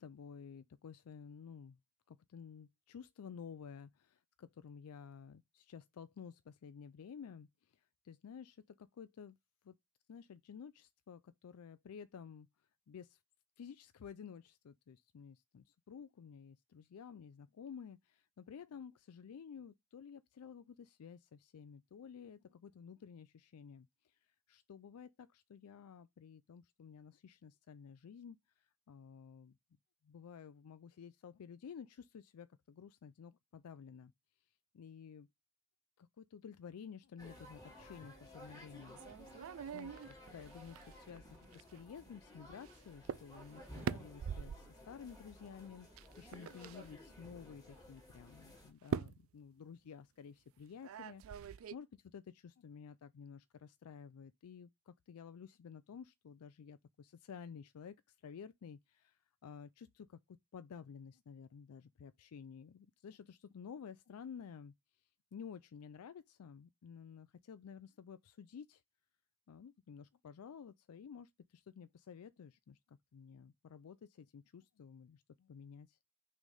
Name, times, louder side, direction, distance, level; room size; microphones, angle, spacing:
voice 1, 0.0-1.8 2.1-3.9 4.5-7.7 8.0-9.4 10.1-12.5 12.9-13.2 13.6-24.2 24.5-29.6 30.0-34.1 34.7-35.3 36.0-39.0 39.7-64.7 65.3-68.8 69.5-76.0, left 7 dB, 80° left, 0.4 m, -53 dB
sound 1, 37.2-48.7, equal, 15° left, 2.6 m, -56 dB
pages turning, 39.0-41.8 42.6-42.8 43.0-43.2 43.6-44.7 46.0-46.8 47.6-47.7 48.8-49.3 50.8-51.7, right 7 dB, 65° right, 0.3 m, -43 dB
6.2 x 3.3 x 5.3 m
head